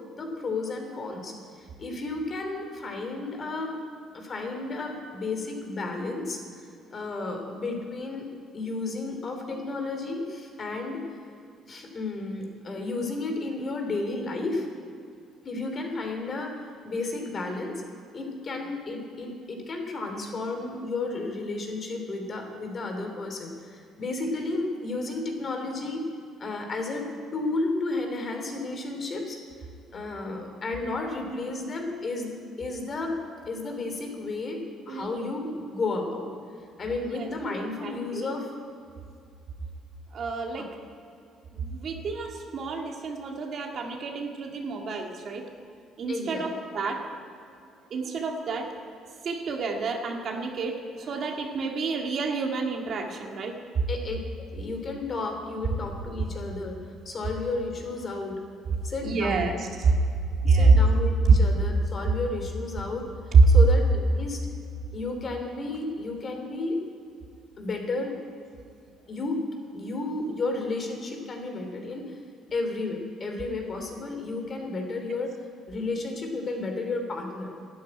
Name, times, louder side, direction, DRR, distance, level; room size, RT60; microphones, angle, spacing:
voice 1, 0.2-3.8 4.1-6.4 6.9-8.2 8.5-11.0 11.7-14.7 15.4-16.6 16.8-17.8 18.1-26.0 26.4-29.4 29.9-33.1 33.5-34.6 34.9-36.3 36.8-38.5 40.5-40.7 46.1-46.5 53.9-56.8 57.0-58.3 58.8-59.6 60.5-63.1 63.5-64.5 64.9-66.8 67.6-68.1 69.1-69.4 69.7-72.2 72.5-75.4 75.7-77.5, left 3 dB, 35° left, 4 dB, 2.8 m, -32 dB
voice 2, 34.9-35.2 37.1-37.3 37.8-38.3 40.1-40.7 41.5-45.4 46.0-47.0 47.9-48.7 49.2-53.6 59.0-60.0 60.4-60.7 63.3-63.4, right 5 dB, 45° right, 2 dB, 2.0 m, -27 dB
12.5 x 10.5 x 9.8 m, 2.5 s
cardioid pair, 130°, 0 cm